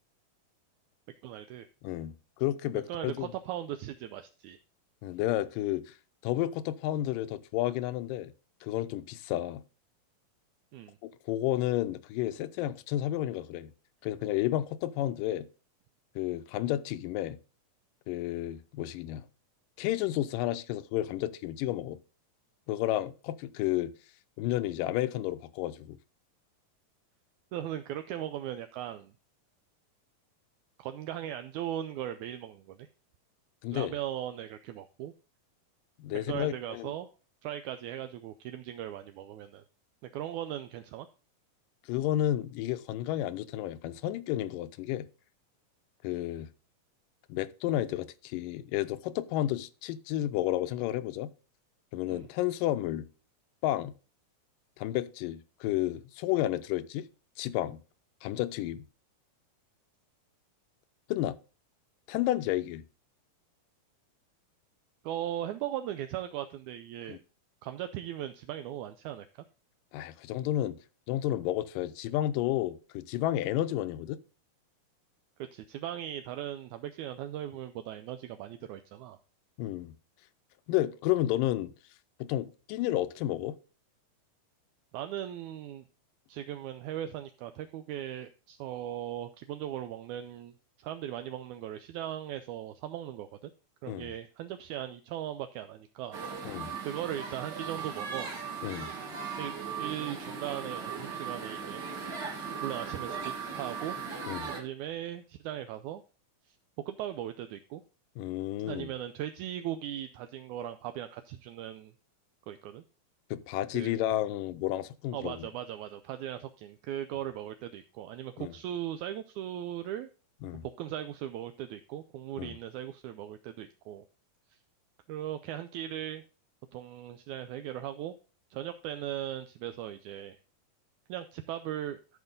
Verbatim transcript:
맥도날드. 응. 그렇게 맥도날드 맥도날드 쿼터 파운드 치즈 맛있지. 응, 내가 그 더블 쿼터 파운드를 더 좋아하긴 하는데 그거는 좀 비싸. 음. 고- 그거는 그게 세트에 한 구천사백 원인가 그래. 그래서 그냥 일반 쿼터 파운드에 그 감자튀김에 그 뭐시기냐 케이준 소스 하나 시켜서 그걸 감자튀김에 찍어 먹어. 그거랑 커피 그 음료는 이제 아메리카노로 바꿔가지고. 너는 그렇게 먹으면 약간 건강에 안 좋은 걸 매일 먹는 거네? 근데 라면을 그렇게 먹고, 내 맥도날드 생각에는 가서 프라이까지 해가지고 기름진 걸 많이 먹으면은. 근데 그런 거는 괜찮아? 그거는 이게 건강에 안 좋다는 건 약간 선입견인 것 같은 게 그 맥도날드가 특히 예를 들어 쿼터 파운드 치즈버거라고 생각을 해보자. 그러면은 음, 탄수화물, 빵, 단백질, 그 소고기 안에 들어있지? 지방, 감자튀김 끝나. 탄단지야 이게. 그 햄버거는 괜찮을 것 같은데 이게 감자튀김은 지방이 너무 많지 않을까? 아, 그 정도는 그 정도는 먹어줘야지. 지방도 그 지방의 에너지원이거든. 그렇지. 지방이 다른 단백질이나 탄수화물보다 에너지가 많이 들어있잖아. 음. 근데 그러면 너는 보통 끼니를 어떻게 먹어? 나는 지금은 해외 사니까 태국에서 기본적으로 먹는, 사람들이 많이 먹는 거를 시장에서 사 먹는 거거든? 그런 응, 게 한 접시에 한 이천 원밖에 안 하니까, 응, 그거를 일단 한 끼 정도 먹어. 응, 일, 일 중간에, 점심시간에 이제, 물론 아침에 스키하고, 응, 점심에 시장에 가서 볶음밥을 먹을 때도 있고, 음. 아니면은 돼지고기 다진 거랑 밥이랑 같이 주는 거 있거든? 그 그 바질이랑 뭐랑 섞은 어, 그런. 맞아, 맞아, 맞아. 바질이랑 섞인 그거를 먹을 때도 있고, 아니면 응, 국수, 쌀국수를, 응, 볶음 쌀국수를 먹을 때도 있고, 국물이 응, 있는 쌀국수를 먹을 때도 있고, 그렇게 한 끼를 보통 시장에서 해결을 하고, 저녁 때는 집에서 이제 그냥 집밥을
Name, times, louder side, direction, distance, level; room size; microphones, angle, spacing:
voice 1, 1.2-1.7 2.9-4.6 10.7-11.0 27.5-29.1 30.8-32.9 33.7-35.1 36.1-37.1 37.4-39.6 40.0-41.1 52.1-52.3 65.0-67.2 67.6-69.4 75.5-79.2 84.9-85.8 86.3-90.5 90.8-93.5 93.8-96.2 96.8-98.3 98.7-98.9 99.4-101.8 102.6-104.0 104.4-106.0 106.5-106.6 106.9-107.8 108.6-111.9 112.5-112.8 113.7-114.0 115.1-120.1 120.6-124.0 125.1-126.2 126.7-128.2 128.5-130.4 131.1-132.0, right 11 dB, 85° right, 1.7 m, -38 dB
voice 2, 1.8-3.3 5.0-5.9 6.2-8.3 8.6-9.6 11.0-13.7 14.0-15.5 16.2-17.4 18.1-19.3 19.8-22.0 22.7-23.9 24.4-26.0 33.6-33.9 36.0-36.9 41.9-45.1 46.0-46.5 47.3-51.3 51.9-53.1 53.6-53.9 54.8-57.1 57.4-57.8 58.2-58.8 61.1-61.4 62.1-62.8 67.1-67.2 69.9-70.8 71.1-74.2 79.6-79.9 80.7-81.7 82.2-83.6 93.9-94.1 96.4-96.7 98.6-98.9 104.3-104.5 108.2-108.9 113.3-115.5 118.4-118.6 120.4-120.7 122.4-122.6, left 14 dB, 80° left, 2.2 m, -31 dB
sound 1, 96.1-104.6, right 6 dB, 40° right, 1.8 m, -38 dB
13.0 x 5.1 x 3.8 m
omnidirectional pair, 3.9 m